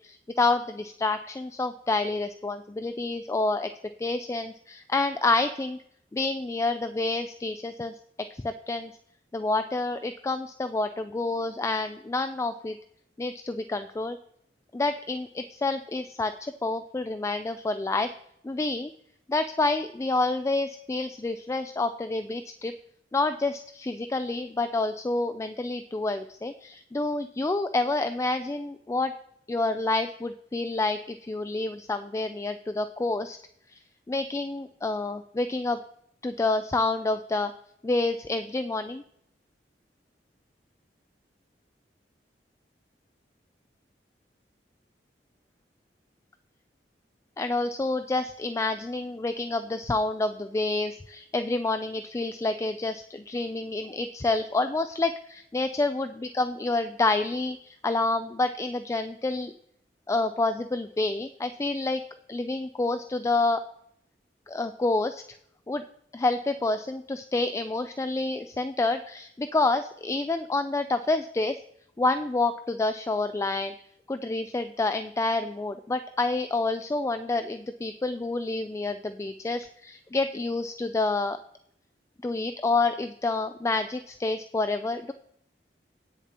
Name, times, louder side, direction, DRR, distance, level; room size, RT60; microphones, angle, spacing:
voice 1, 0.0-3.7 4.0-5.8 6.1-8.0 8.3-8.9 9.3-12.8 13.2-14.2 14.7-18.1 18.4-18.9 19.3-22.7 23.1-29.1 29.5-33.4 33.7-33.8 34.1-35.8 36.2-37.5 37.8-39.0 47.4-59.5 60.1-62.0 62.3-63.6 64.5-65.2 65.7-65.8 66.1-71.6 72.0-73.7 74.1-81.4 82.2-85.1, left 2 dB, 15° left, 10 dB, 0.3 m, -28 dB
17.0 x 6.7 x 2.9 m, 0.74 s
head